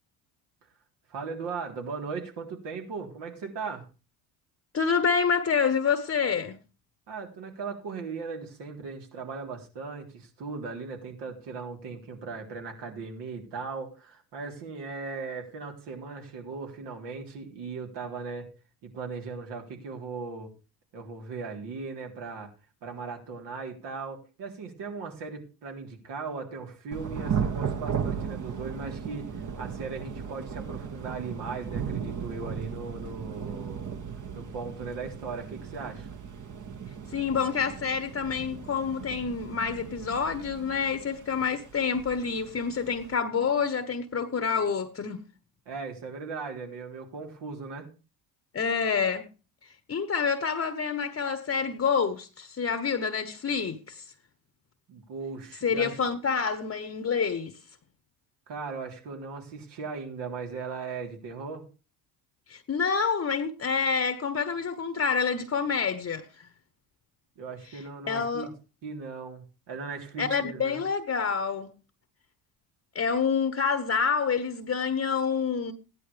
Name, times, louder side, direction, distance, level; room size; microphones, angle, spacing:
voice 1, 1.1-3.9 7.1-18.5 18.8-20.5 20.9-22.5 22.8-33.9 34.3-36.1 45.7-47.9 54.9-55.9 58.5-61.6 67.4-68.5 68.8-70.8, right 4 dB, 65° right, 3.7 m, -38 dB
voice 2, 4.7-6.6 37.1-45.2 48.5-49.3 49.9-54.0 55.6-57.6 62.5-66.5 67.7-68.5 70.2-71.7 72.9-75.7, left 6 dB, 30° left, 1.2 m, -27 dB
Thunder / Rain, 26.9-43.2, right 7 dB, 40° right, 2.0 m, -36 dB
15.5 x 10.5 x 3.4 m
hypercardioid pair, 65°, 46 cm